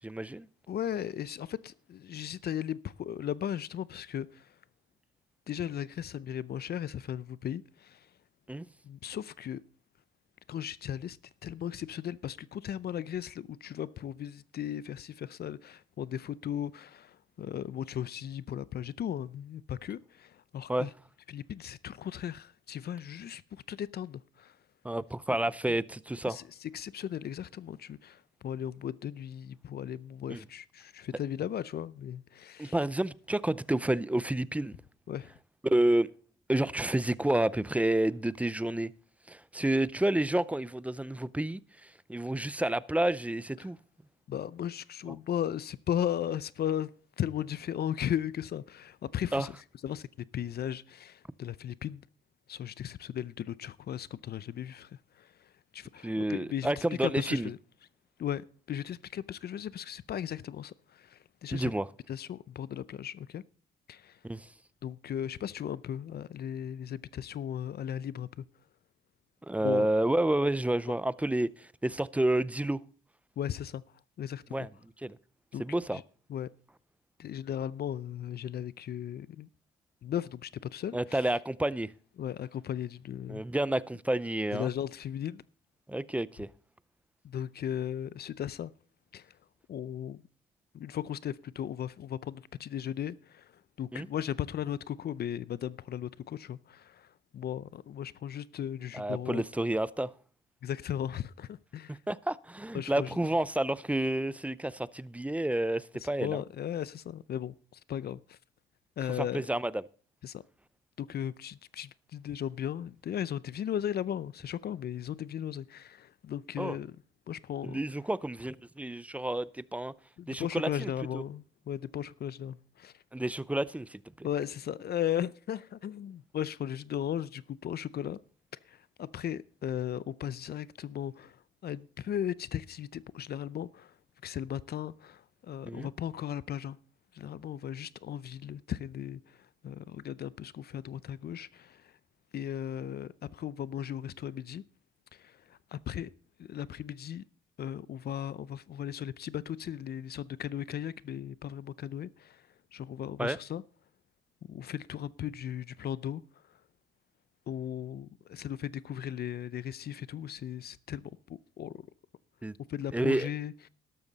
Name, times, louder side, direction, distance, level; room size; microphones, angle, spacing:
voice 1, 0.0-0.5 8.5-8.7 20.7-20.9 24.8-26.4 30.3-30.4 32.6-34.8 35.6-36.1 36.5-38.9 39.3-43.8 49.3-49.5 56.0-57.5 61.5-61.9 64.2-64.5 69.4-72.8 74.5-74.7 75.0-75.2 75.6-76.0 80.9-81.9 83.3-84.7 85.9-86.5 93.9-94.1 98.9-100.1 102.1-106.4 109.2-109.8 116.6-116.8 117.6-119.9 120.3-121.2 123.1-124.3 135.6-135.9 153.2-153.4 162.4-162.5 162.9-163.3, right 1 dB, 5° right, 0.5 m, -30 dB
voice 2, 0.7-4.5 5.5-8.1 8.8-9.6 10.5-11.2 11.4-20.9 21.3-24.6 25.7-25.8 26.3-32.8 35.1-35.3 44.3-46.9 47.2-49.5 49.8-50.1 50.3-52.1 52.5-57.6 58.2-61.7 62.1-63.4 63.9-64.2 64.8-68.4 69.6-69.9 73.4-73.8 74.2-74.7 75.5-75.6 75.9-76.0 76.3-76.5 77.2-79.5 80.0-81.2 82.2-83.4 84.5-85.4 87.2-88.7 89.1-89.3 89.7-90.2 90.7-93.5 93.8-99.4 100.6-102.0 102.7-103.2 106.2-108.4 109.0-109.5 110.2-110.4 111.0-117.0 117.3-117.8 120.2-123.0 124.2-128.2 128.7-133.9 134.2-136.8 137.1-139.4 139.6-141.9 142.3-144.6 145.1-146.1 146.4-147.2 147.6-152.4 152.7-153.6 154.5-156.2 157.5-161.8 162.7-163.7, left 10 dB, 55° left, 0.6 m, -36 dB
12.5 x 12.5 x 4.0 m
cardioid pair, 90°, 20 cm